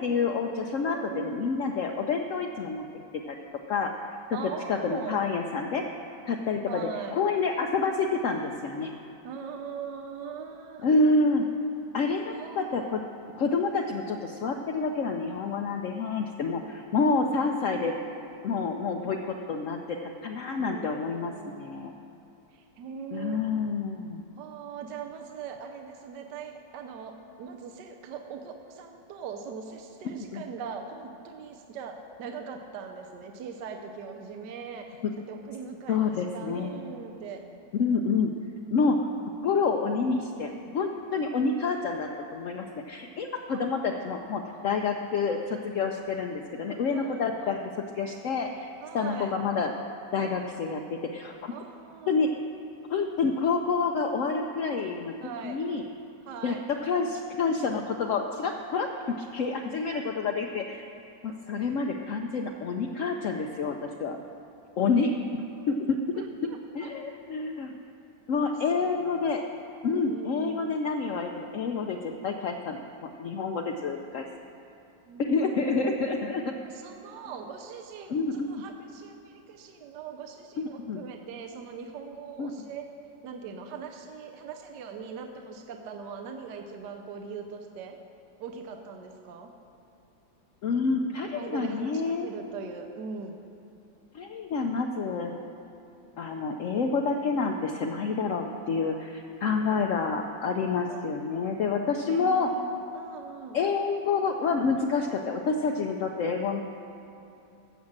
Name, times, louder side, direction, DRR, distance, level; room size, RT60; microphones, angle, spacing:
voice 1, 0.0-2.8 3.3-3.4 3.7-3.9 4.3-4.4 4.7-5.9 6.3-6.8 7.1-8.9 10.8-11.5 11.9-13.0 13.4-18.0 18.4-21.3 21.6-21.9 23.1-24.2 30.3-30.4 35.9-36.7 37.8-38.3 38.7-39.1 39.4-47.6 47.9-49.7 50.1-51.5 52.1-52.3 52.9-55.1 55.4-55.8 56.4-60.8 61.2-64.2 64.8-67.7 68.3-69.4 69.8-72.8 73.2-74.3 75.2-76.5 78.1-78.6 80.6-81.0 82.4-82.5 90.6-92.3 94.1-95.4 96.2-102.5 103.5-106.6, left 4 dB, 70° left, 2 dB, 0.7 m, -28 dB
voice 2, 0.8-1.4 4.3-5.2 6.7-7.2 9.2-10.9 12.3-12.8 18.8-19.1 20.7-21.6 22.5-23.7 24.4-37.4 44.5-44.7 46.7-47.5 48.8-49.4 51.5-52.1 55.2-55.6 56.2-56.6 65.6-65.9 66.1-66.9 68.7-68.8 70.0-70.8 75.0-75.6 76.6-82.9 83.2-88.0 88.4-89.5 91.2-93.4 100.9-101.1 102.1-103.6, right 6 dB, 70° right, 4 dB, 1.3 m, -41 dB
15.0 x 6.1 x 7.3 m, 2.8 s
omnidirectional pair, 2.0 m